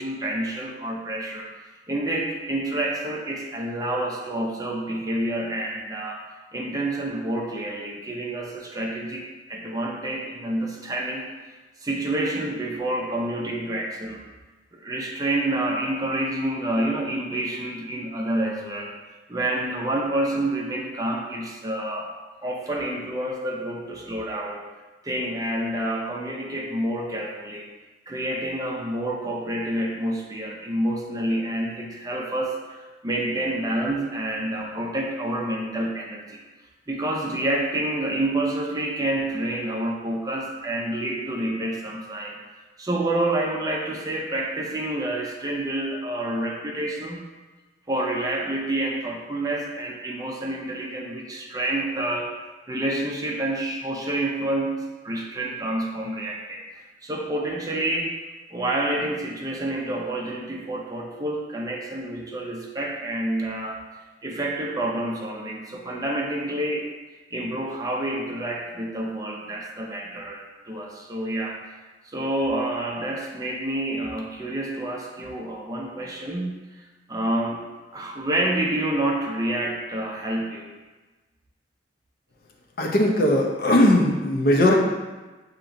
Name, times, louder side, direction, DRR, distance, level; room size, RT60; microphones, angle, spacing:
voice 1, 0.0-1.5 1.9-6.2 6.5-11.3 11.8-14.2 14.7-18.9 19.3-22.1 22.4-24.6 25.0-27.7 28.1-36.4 36.9-42.4 42.8-47.2 47.9-58.1 58.5-63.8 64.2-66.9 67.3-71.6 72.0-76.8 77.1-77.6 77.9-80.7, right 1 dB, 20° right, -1 dB, 0.5 m, -28 dB
voice 2, 82.8-84.8, left 1 dB, 50° left, -1 dB, 0.6 m, -19 dB
6.9 x 2.9 x 2.6 m, 1.2 s
head